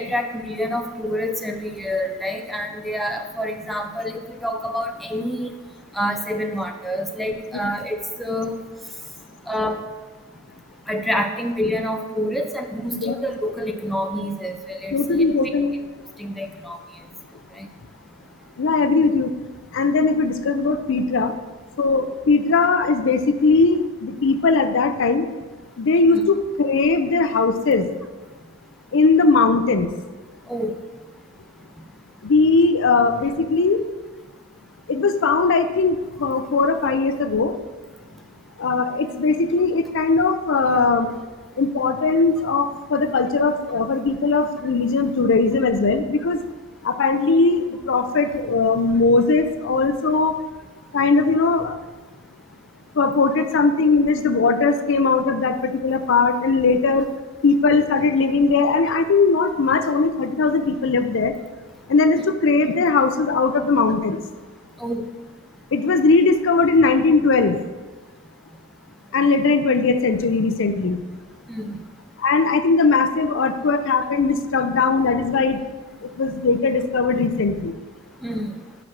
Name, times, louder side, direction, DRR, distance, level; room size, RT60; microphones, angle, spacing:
voice 1, 0.0-5.5 5.9-8.6 9.5-9.8 10.9-15.2 16.2-16.8 17.6-17.7 26.1-26.2 30.5-30.8 62.2-62.3 64.8-65.1 71.5-71.8 78.2-78.5, equal, ahead, 4 dB, 0.3 m, -27 dB
voice 2, 14.9-15.8 18.6-19.3 19.7-21.3 21.8-25.3 25.8-27.9 28.9-29.9 32.2-33.8 34.9-37.5 38.6-41.1 41.6-46.4 46.8-50.3 50.9-51.8 53.0-57.1 57.4-61.3 61.9-64.2 65.7-67.6 69.1-71.0 72.2-75.6 76.2-77.8, left 4 dB, 60° left, 10 dB, 0.5 m, -19 dB
6.1 x 5.0 x 5.8 m, 1.3 s
head